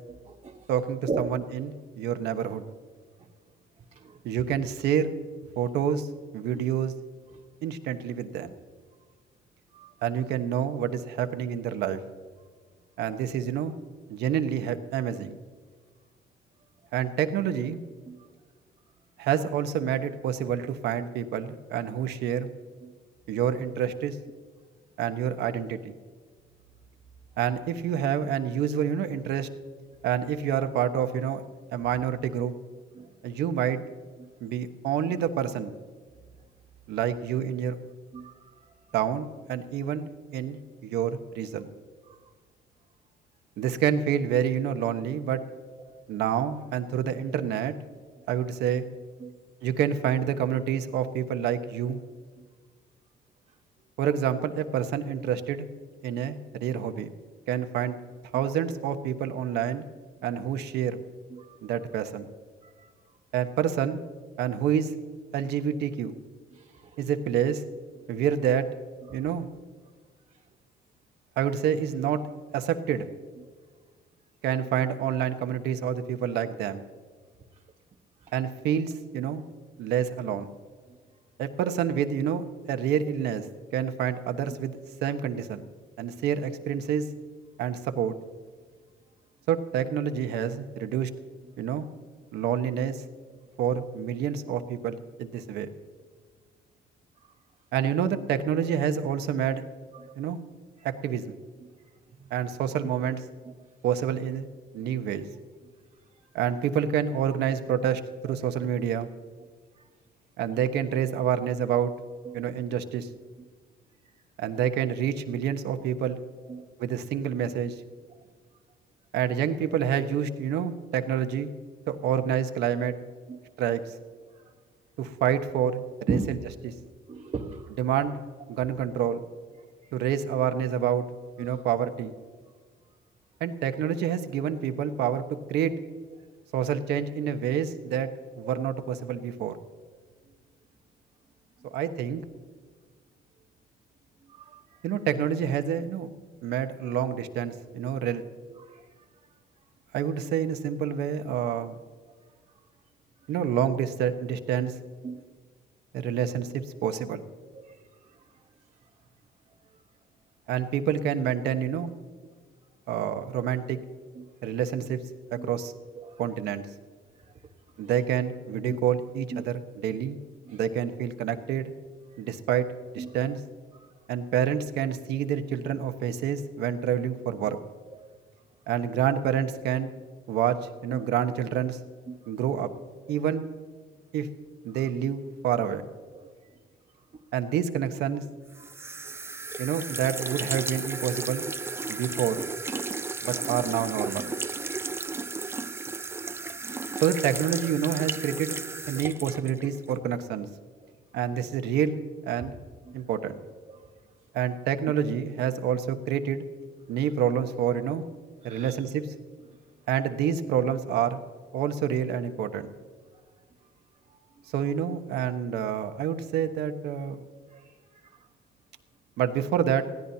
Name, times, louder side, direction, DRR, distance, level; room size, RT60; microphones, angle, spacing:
voice 1, 0.1-0.7 1.1-1.3 3.9-4.2 9.7-9.9 18.1-18.2 22.8-22.9 32.9-33.1 34.2-34.3 38.1-38.6 42.1-42.2 45.8-46.0 49.2-49.4 58.3-58.4 61.3-61.6 62.6-62.9 64.3-64.5 66.5-67.0 69.1-69.2 82.8-82.9 99.9-100.1 103.4-103.5 108.3-108.4 112.2-112.4 116.5-116.7 118.2-118.3 123.3-123.4 126.1-126.3 127.1-127.7 131.4-131.6 138.4-138.6 144.4-144.6 148.5-148.8 155.0-155.2 157.5-157.8 164.1-164.3 165.4-165.5 165.9-166.2 168.6-168.8 169.3-169.4 170.5-170.6 173.0-173.2 173.8-173.9 177.9-178.1 180.9-181.0 182.1-182.2 183.1-183.2 184.7-184.8 188.6-188.7 191.7-192.0 192.8-192.9 198.9-199.0 202.9-203.0 203.7-203.8 208.4-208.7 214.1-214.2 217.5-217.7, right 5 dB, 35° right, 1 dB, 1.1 m, -37 dB
voice 2, 0.7-2.6 4.2-5.1 5.6-6.1 6.3-6.9 7.6-8.5 10.0-12.0 13.0-13.7 14.1-15.4 16.9-17.8 19.2-22.5 23.3-24.2 25.0-25.9 27.4-29.5 30.0-31.4 31.7-32.5 33.2-33.8 34.4-35.7 36.9-37.8 38.9-41.7 43.6-45.4 46.1-47.7 48.3-48.8 49.6-52.0 54.0-55.7 56.0-57.1 57.5-58.0 58.3-59.8 60.2-61.0 61.6-62.3 63.3-64.0 64.4-64.9 65.3-66.1 67.0-67.6 68.1-68.7 69.1-69.5 71.4-72.2 72.5-73.1 74.4-76.8 78.3-79.4 79.8-80.5 81.4-83.5 83.7-85.6 86.0-87.1 87.6-88.1 89.5-91.1 91.6-91.9 92.3-93.0 93.6-95.7 97.7-99.6 100.2-100.4 100.8-101.3 102.3-103.2 103.8-104.5 104.7-105.3 106.3-109.1 110.4-111.9 112.3-113.1 114.4-116.2 116.8-117.7 119.1-121.5 121.9-123.0 123.6-123.8 125.0-126.4 126.6-126.7 127.8-128.2 128.5-129.2 129.9-131.1 131.4-132.1 133.4-135.2 135.5-135.7 136.5-138.1 138.4-139.6 141.7-142.2 144.8-146.1 146.4-148.2 149.9-151.7 153.3-154.7 155.9-157.2 160.5-161.9 162.9-163.8 164.4-165.0 165.3-165.7 166.2-166.6 167.8-170.2 170.5-171.7 172.2-172.7 172.9-173.4 174.1-177.6 178.7-179.9 180.3-181.8 182.3-182.7 183.1-183.5 184.1-184.3 184.6-185.8 187.3-188.2 189.6-191.4 191.9-192.4 193.2-194.3 197.0-198.5 198.9-200.5 201.1-202.0 202.3-202.6 202.9-203.4 204.3-206.4 206.9-208.0 208.4-209.1 209.9-211.2 211.5-212.7 214.5-217.2 219.2-219.9, right 9 dB, 80° right, 8 dB, 1.2 m, -28 dB
sound 1, 188.5-200.0, right 4 dB, 15° right, 0.4 m, -34 dB
21.5 x 16.0 x 2.8 m, 1.5 s
cardioid pair, 110°, 17 cm